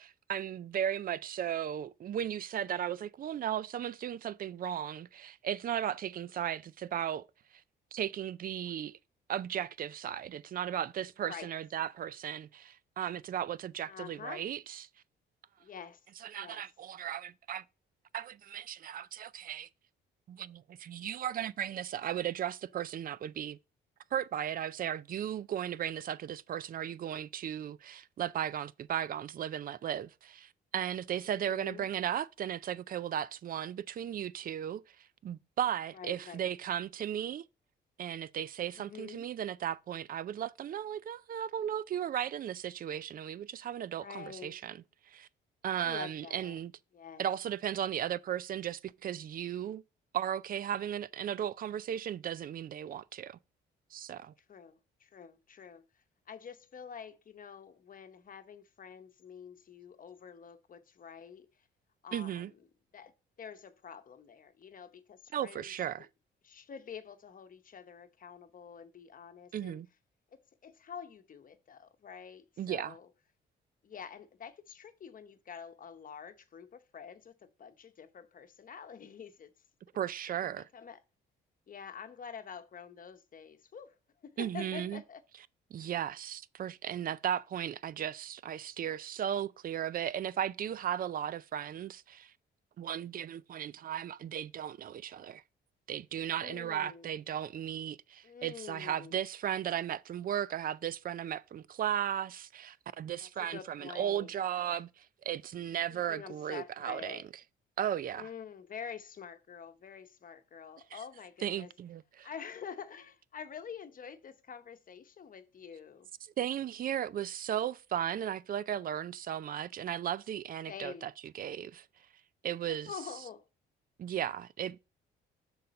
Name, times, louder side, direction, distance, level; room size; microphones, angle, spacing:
voice 1, 0.0-7.3 7.9-9.0 9.3-14.9 16.2-17.6 18.1-19.7 20.3-23.6 24.1-37.4 38.0-45.3 45.6-46.7 47.2-49.8 50.1-53.4 53.9-54.3 62.1-62.5 65.3-66.1 69.5-69.9 72.6-73.0 79.9-80.7 84.4-85.0 85.7-92.3 92.8-95.4 95.9-107.2 107.8-108.3 110.9-111.0 111.4-112.3 116.4-121.9 122.4-122.9 124.0-124.8, right 10 dB, 45° right, 0.4 m, -36 dB
voice 2, 13.8-14.5 15.6-16.0 16.4-16.6 31.3-31.9 35.9-36.5 38.7-39.3 44.0-44.6 45.7-46.6 46.9-47.3 54.5-55.8 56.3-61.5 62.0-62.6 62.9-63.1 63.4-65.7 66.4-69.8 70.3-73.1 73.8-79.5 80.7-81.0 81.7-84.0 84.2-85.2 85.8-85.9 96.4-97.2 98.2-99.2 103.2-104.3 105.9-107.3 108.1-111.7 112.2-116.1 120.7-121.1 122.7-123.5, left 7 dB, 45° left, 0.9 m, -47 dB
6.8 x 4.1 x 5.2 m
cardioid pair, 90°, 20 cm